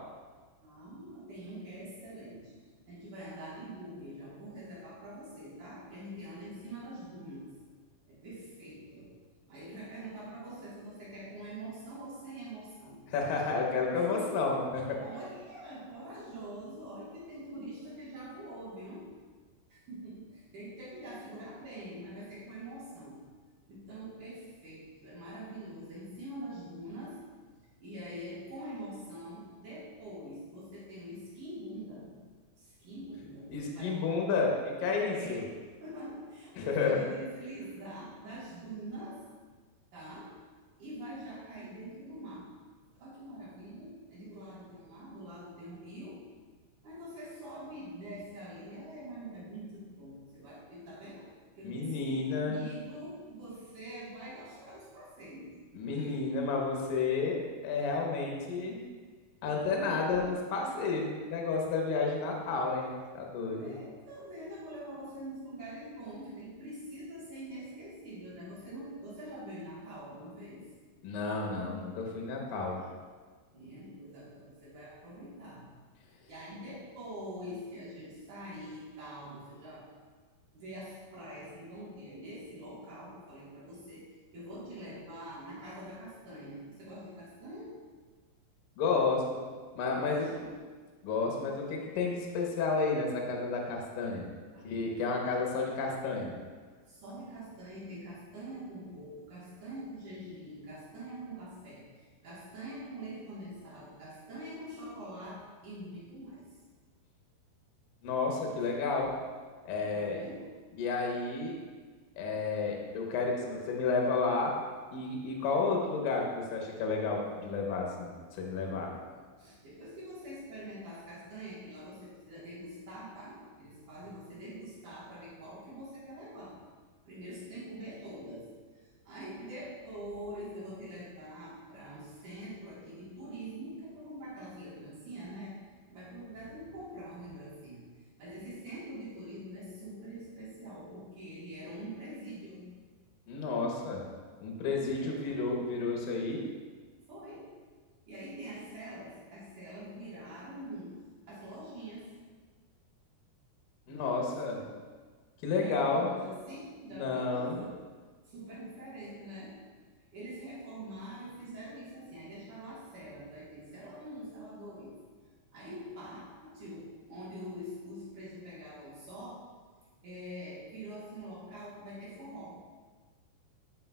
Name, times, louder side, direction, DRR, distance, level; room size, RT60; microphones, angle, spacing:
voice 1, 0.6-2.5 2.9-7.5 8.1-9.1 9.5-13.0 13.9-14.4 15.0-19.1 19.7-23.2 23.7-27.3 27.8-32.2 32.6-34.0 34.9-39.2 39.9-40.4 40.8-42.5 43.0-46.3 46.8-55.6 56.2-56.4 59.7-60.1 60.7-61.0 63.5-70.6 72.3-72.9 73.5-75.6 76.3-79.9 80.5-87.8 89.9-90.6 94.5-94.7 95.0-95.1 96.9-106.5 108.5-108.6 109.9-110.6 118.6-119.0 119.4-126.6 127.1-135.6 135.9-137.8 138.2-142.7 144.7-145.2 147.1-147.5 148.1-152.1 153.9-154.8 155.5-157.8 158.3-159.6 160.1-164.9 165.5-169.5 170.0-172.5, right 1 dB, 60° right, -9 dB, 2.3 m, -45 dB
voice 2, 13.1-15.0 33.5-35.4 36.6-37.0 51.6-52.6 55.7-58.8 59.4-63.7 71.0-72.8 88.8-89.4 89.8-90.3 91.0-94.3 94.6-96.4 108.0-109.1 109.6-110.2 110.7-111.5 112.2-114.5 114.9-118.9 143.3-144.0 144.4-146.4 153.9-154.6 155.4-156.1 156.9-157.6, left 4 dB, 75° left, 0 dB, 2.3 m, -31 dB
9.8 x 5.6 x 2.3 m, 1.5 s
omnidirectional pair, 5.0 m